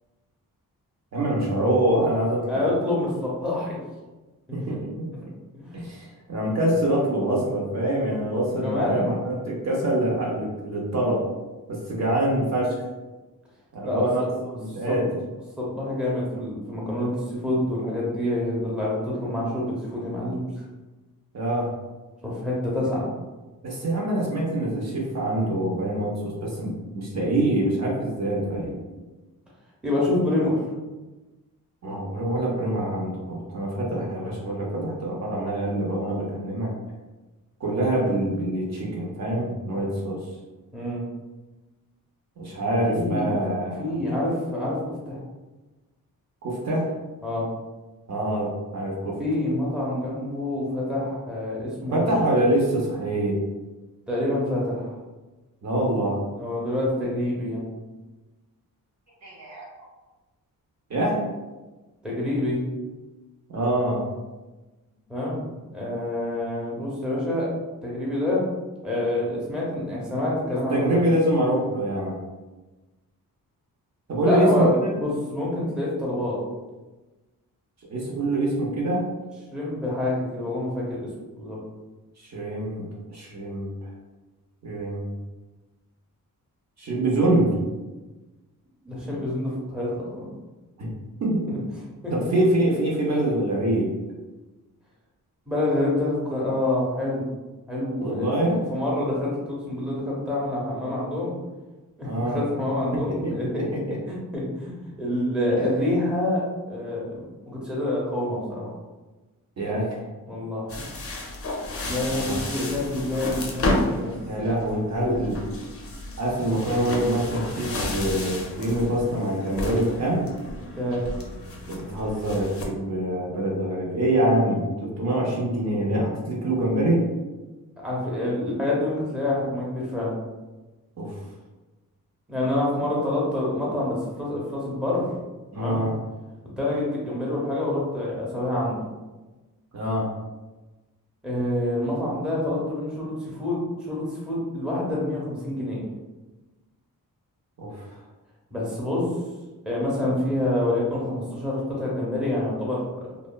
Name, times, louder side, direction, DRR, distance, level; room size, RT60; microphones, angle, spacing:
voice 1, 1.1-2.6 4.5-5.1 5.7-11.3 11.7-12.8 13.7-14.2 14.5-15.1 21.3-21.7 23.6-28.8 31.8-36.7 37.6-40.2 42.4-43.9 46.4-46.9 48.1-49.2 51.9-53.4 55.6-56.3 59.2-59.7 60.9-61.3 63.5-64.1 70.7-72.2 74.1-74.9 77.9-79.0 82.2-83.8 84.6-85.1 86.8-87.6 90.8-90.9 91.2-91.5 92.1-93.9 98.0-98.6 102.1-102.4 103.2-104.0 109.6-110.1 112.1-112.4 112.6-112.7 114.3-115.4 116.2-120.3 121.7-127.0 131.0-131.2 135.5-136.0 139.7-140.1 147.6-148.0, right 1 dB, 50° right, -4 dB, 0.6 m, -25 dB
voice 2, 2.5-3.8 4.5-4.8 5.5-5.8 8.6-9.1 13.8-14.3 14.9-15.0 15.6-20.4 22.2-23.1 29.8-30.6 40.7-41.0 42.9-43.3 43.8-44.8 45.1-45.2 47.2-47.5 49.2-52.1 54.1-54.9 56.4-57.7 62.0-62.6 65.1-65.4 65.7-67.5 67.8-68.4 68.8-71.0 74.2-76.4 79.5-81.0 81.3-81.6 88.8-90.3 91.5-91.6 92.0-92.1 95.5-97.2 97.7-101.4 102.0-103.7 104.1-108.7 110.2-110.8 111.8-114.2 115.0-115.2 120.8-121.0 127.8-130.1 132.3-135.1 135.5-135.8 136.6-138.8 141.2-145.8 148.5-149.1 149.6-152.8, left 1 dB, 5° right, -6 dB, 0.6 m, -27 dB
sound 1, 110.7-122.7, left 2 dB, 40° left, 0.4 m, -32 dB
2.8 x 2.1 x 2.2 m, 1.2 s
wide cardioid pair, 145°, 35 cm